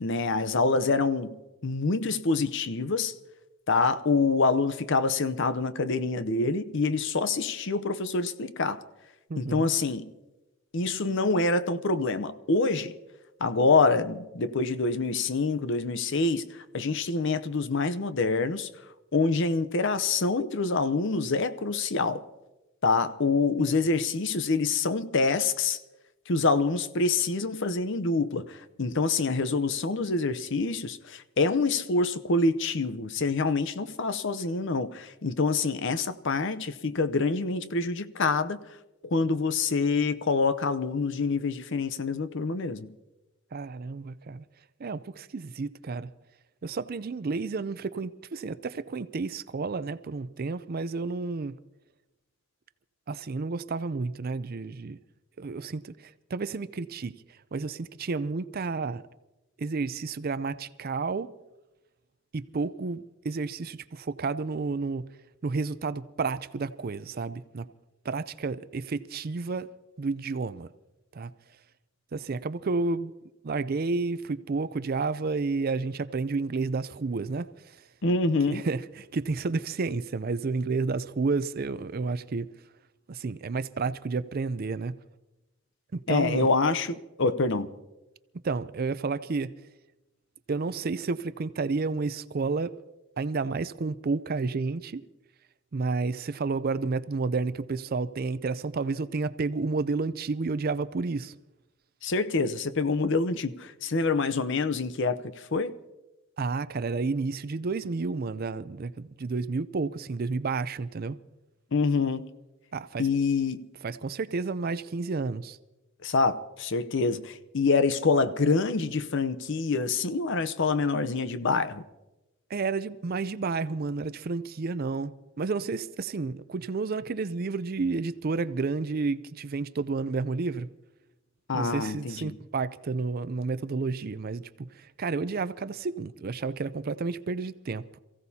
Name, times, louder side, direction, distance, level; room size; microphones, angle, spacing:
voice 1, 0.0-3.1 3.7-8.8 9.4-10.1 10.7-12.9 13.4-18.7 19.1-22.2 22.8-25.8 26.3-38.6 39.0-42.9 78.0-78.6 86.1-87.7 102.0-105.2 105.5-105.7 111.7-112.3 113.0-113.7 116.0-121.8 131.5-132.3, left 3 dB, 60° left, 0.7 m, -26 dB
voice 2, 9.3-9.7 23.6-23.7 43.5-44.4 44.8-46.1 46.6-51.5 53.1-55.0 55.4-57.1 57.5-59.0 59.6-61.3 62.3-65.0 65.4-67.7 68.0-69.7 70.0-70.7 71.1-71.3 72.1-73.1 73.4-77.8 78.5-82.5 83.1-84.9 85.9-86.5 88.4-89.5 90.5-92.8 93.2-95.0 95.7-101.3 106.4-111.2 112.7-113.1 113.8-115.6 122.5-130.7 131.5-137.8, right 4 dB, 45° right, 0.5 m, -31 dB
27.5 x 16.0 x 2.8 m
head